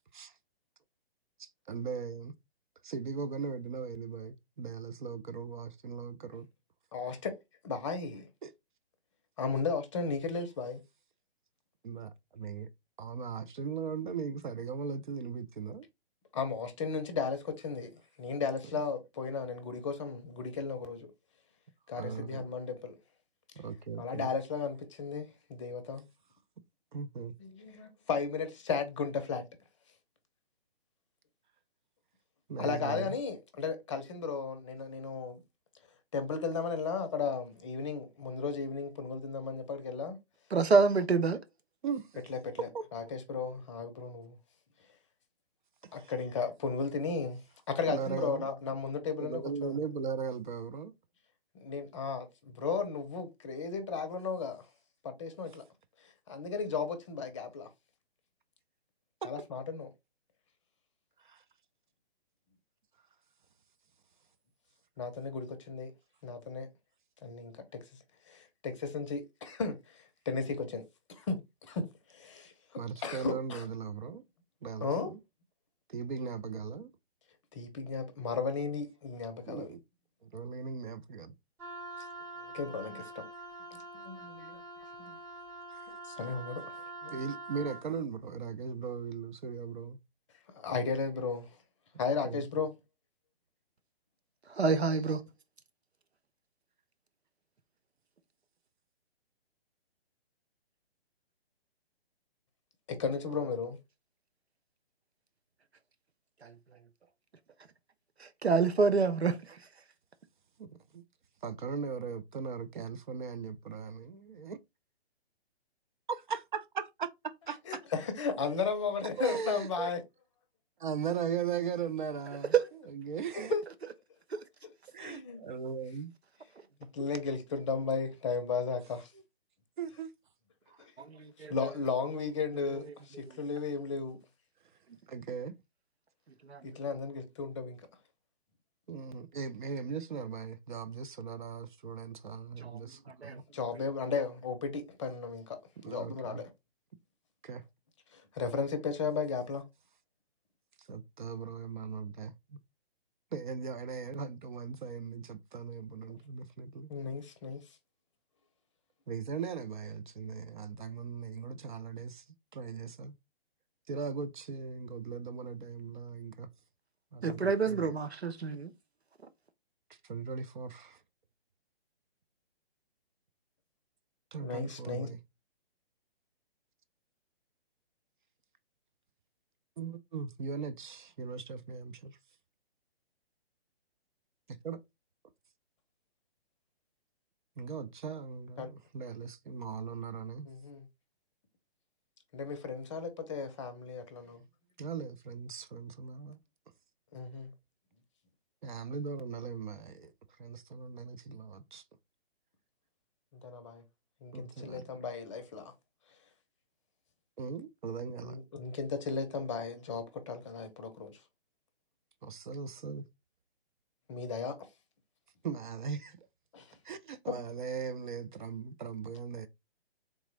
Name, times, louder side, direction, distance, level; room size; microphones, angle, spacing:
voice 1, 1.4-2.3 2.8-6.5 8.4-8.5 11.8-12.7 13.0-15.9 21.9-22.5 23.6-24.4 26.9-27.4 32.5-33.2 41.8-42.2 42.6-42.9 45.9-46.1 47.9-48.5 49.2-50.9 55.5-55.6 59.2-59.3 61.2-61.4 72.8-74.2 74.6-75.2 75.9-76.9 79.5-79.8 80.2-81.3 85.7-85.9 87.1-90.0 92.2-92.5 110.6-111.0 111.4-114.6 116.1-117.8 119.2-119.9 120.8-122.5 122.9-123.6 124.9-126.1 127.0-127.1 129.1-129.2 129.8-130.1 130.7-130.8 135.1-135.5 138.9-143.4 145.8-146.4 147.4-147.6 150.8-152.6 153.3-156.9 159.1-162.2 162.5-163.1 163.9-166.5 167.1-167.9 169.9-171.0 174.3-175.2 179.8-182.2 184.5-184.8 187.6-190.5 194.8-196.4 198.6-200.1 200.4-201.8 204.3-204.8 207.4-208.4 212.2-213.0 215.4-216.2 216.8-219.5, right 6 dB, 50° right, 0.6 m, -38 dB
voice 2, 6.9-7.3 7.6-8.3 9.4-10.8 16.3-17.9 18.2-21.1 21.9-22.9 24.0-26.0 27.4-29.4 32.6-35.4 36.1-40.2 42.3-44.4 45.9-47.4 47.7-49.8 51.6-54.6 55.0-55.6 56.3-57.7 59.2-59.9 65.0-65.9 66.2-66.7 67.2-67.8 68.3-70.8 71.2-71.4 71.7-71.8 72.1-72.5 73.0-73.6 74.8-75.1 77.5-79.7 82.4-83.2 83.7-84.6 85.0-85.2 85.9-86.6 87.0-87.2 90.6-91.5 92.0-92.7 94.8-94.9 102.9-103.8 117.7-120.0 123.5-123.6 125.0-125.4 126.9-129.1 131.5-134.2 136.6-137.8 143.5-145.6 145.9-146.5 148.3-149.6 156.9-157.6 167.2-167.5 174.4-175.1 188.6-188.7 190.5-190.8 192.3-194.4 197.1-197.5 203.4-203.8 204.2-205.7 208.2-211.2 214.1-214.6 216.5-216.6 217.3-217.4, left 5 dB, 30° left, 0.7 m, -35 dB
voice 3, 40.5-41.4 43.4-43.5 94.6-95.2 106.4-106.5 108.4-109.4 122.5-122.6 124.3-124.4 131.0-131.5 132.7-132.8 136.5-136.6 142.6-142.8 143.2-143.4 167.2-168.7, right 4 dB, 85° right, 0.8 m, -27 dB
Wind instrument woodwind instrument, 81.6-87.9, right 2 dB, 10° right, 0.7 m, -45 dB
3.7 x 3.0 x 4.0 m
figure-of-eight pair, 135°, 32 cm